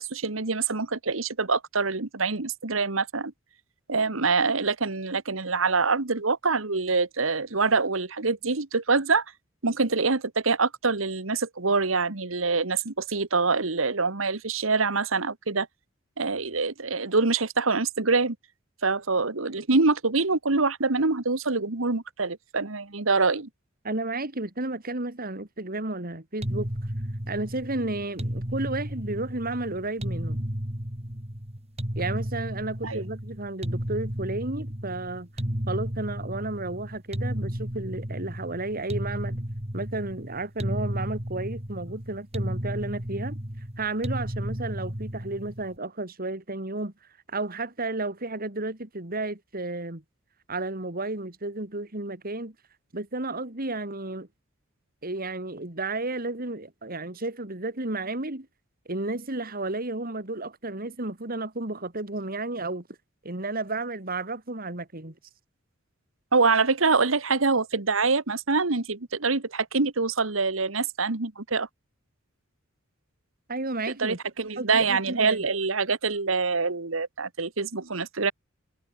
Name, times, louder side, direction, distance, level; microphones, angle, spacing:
voice 1, 0.0-3.3 3.9-9.2 9.6-15.7 16.2-18.4 18.8-23.5 32.8-33.0 66.3-71.7 74.0-78.3, right 4 dB, 85° right, 1.7 m, -25 dB
voice 2, 23.8-26.7 27.3-30.4 31.9-35.3 35.7-39.4 39.7-43.4 43.8-46.9 47.3-50.0 50.5-52.5 52.9-54.3 55.0-58.5 58.8-62.8 63.2-65.1 73.5-74.2 74.6-75.5, right 2 dB, 45° right, 3.1 m, -32 dB
sound 1, 26.4-45.7, equal, 30° right, 4.2 m, -33 dB
head